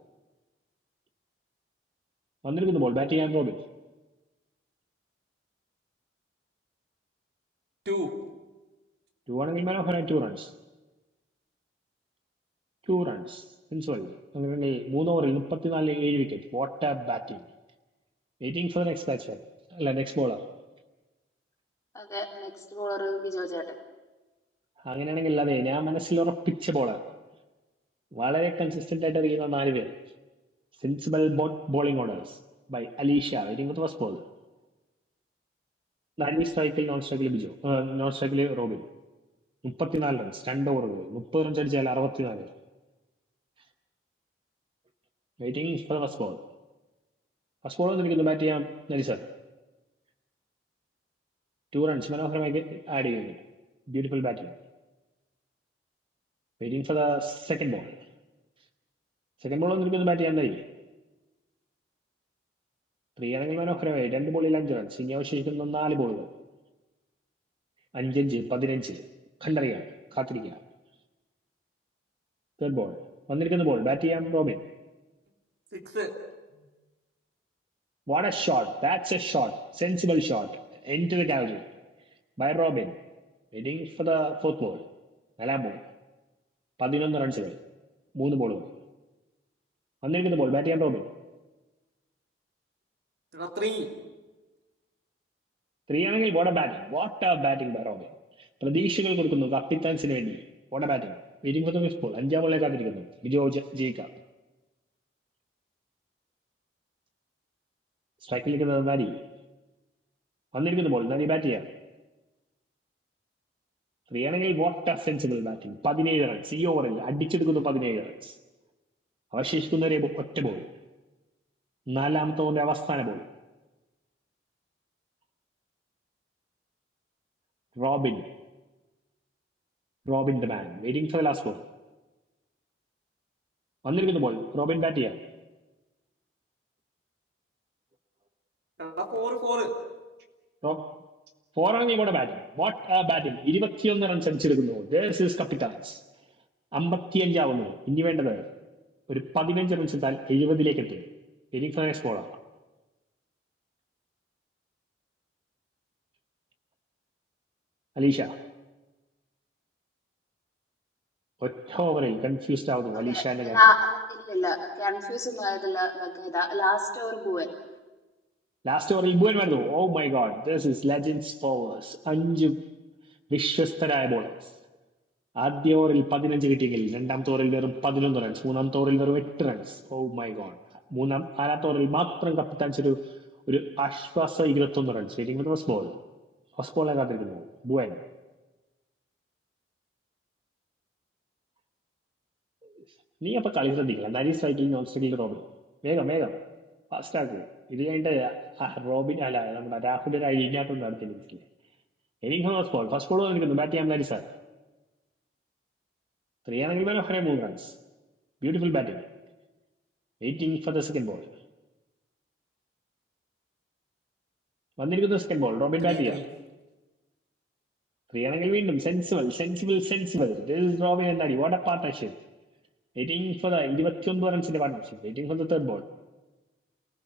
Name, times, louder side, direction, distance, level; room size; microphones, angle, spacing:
voice 1, 2.4-3.7 9.3-10.5 12.9-13.5 13.7-17.4 18.4-19.4 19.7-20.5 24.8-27.1 28.1-29.9 30.8-32.4 32.7-34.2 36.2-38.9 39.6-42.5 45.4-46.4 47.6-49.3 51.7-53.4 53.9-54.5 56.6-58.0 59.4-60.7 63.2-66.3 67.9-69.1 69.4-70.6 72.6-73.0 73.3-74.6 78.1-81.7 82.4-82.9 83.5-84.9 85.4-85.9 86.8-87.6 88.1-88.7 90.0-91.1 95.9-98.1 98.6-100.4 100.7-104.1 108.2-109.2 110.5-111.7 114.1-118.3 119.3-120.7 121.9-123.3 127.8-128.4 130.1-131.7 133.8-135.2 140.6-141.0 141.6-146.0 146.7-148.5 149.1-151.1 151.5-152.4 158.0-158.4 161.4-163.6 168.6-172.7 173.3-174.5 175.3-180.6 180.9-183.2 183.5-186.0 186.6-188.0 192.8-192.9 193.2-195.4 195.8-196.4 196.9-201.2 202.2-204.3 206.5-207.7 208.4-209.1 210.2-211.3 214.8-216.2 218.1-222.1 223.0-225.8, right 1 dB, 30° right, 0.9 m, -27 dB
voice 2, 22.0-23.6 163.1-167.5, left 3 dB, 20° left, 3.5 m, -26 dB
voice 3, 75.7-76.1 93.3-93.9 138.8-139.7 215.8-216.2, equal, 65° right, 3.4 m, -30 dB
28.5 x 19.5 x 8.1 m
head